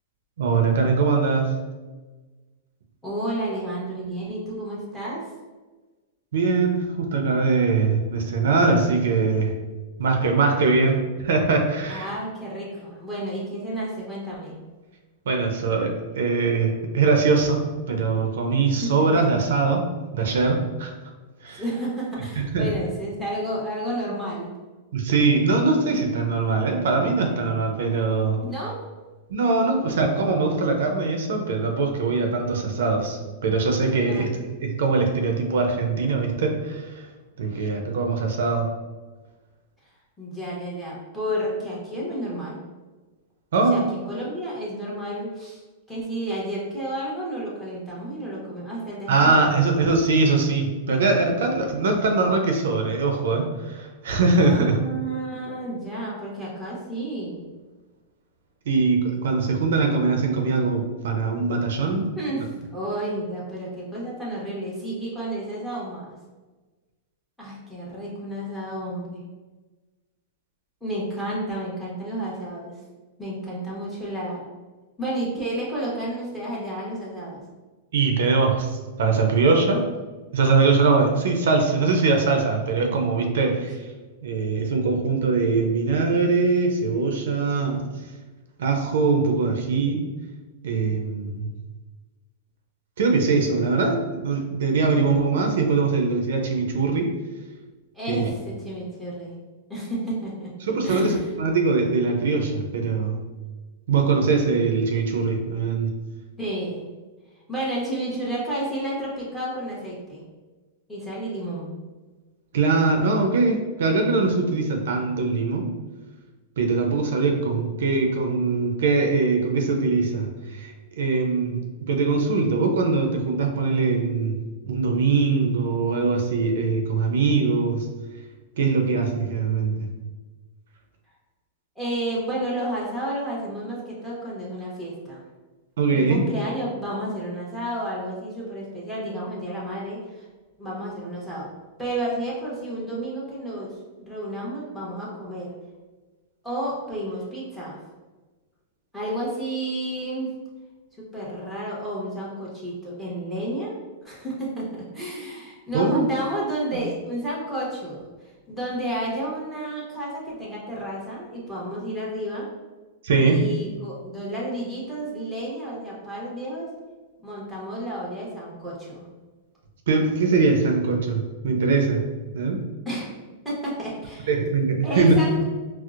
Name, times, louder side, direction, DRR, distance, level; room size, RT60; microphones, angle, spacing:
voice 1, 0.4-1.5 6.3-9.6 10.0-12.1 15.3-19.9 20.1-20.9 21.4-21.6 22.5-22.8 24.9-28.4 29.3-36.9 37.4-38.7 43.5-43.8 49.1-54.8 58.7-62.1 77.9-79.8 80.3-83.7 84.2-87.8 88.6-90.1 90.6-91.5 93.0-97.1 98.1-98.3 100.7-103.2 103.9-105.9 112.5-115.7 116.6-120.7 121.0-127.9 128.6-129.9 135.8-136.3 155.7-156.0 163.0-163.4 169.9-172.1 172.3-172.7 174.3-175.4, right 4 dB, 80° right, 3 dB, 0.5 m, -22 dB
voice 2, 3.0-5.3 11.9-14.6 18.8-19.3 21.6-24.5 28.5-28.8 34.1-34.3 40.2-42.6 43.5-45.6 45.9-49.6 54.4-57.4 62.2-66.1 67.4-69.2 70.8-72.8 73.2-74.5 75.0-77.4 97.9-99.3 99.7-100.5 100.8-101.3 106.4-106.8 107.5-110.2 110.9-111.7 131.8-135.2 135.9-140.3 140.6-141.5 141.8-145.6 146.4-147.8 148.9-150.3 151.0-153.8 154.0-158.0 158.5-162.5 163.2-166.7 167.2-169.0 172.8-173.1 173.4-174.3 174.8-175.4, right 1 dB, ahead, -6 dB, 0.9 m, -31 dB
4.3 x 2.0 x 2.4 m, 1.3 s
supercardioid pair, 150°, 0 cm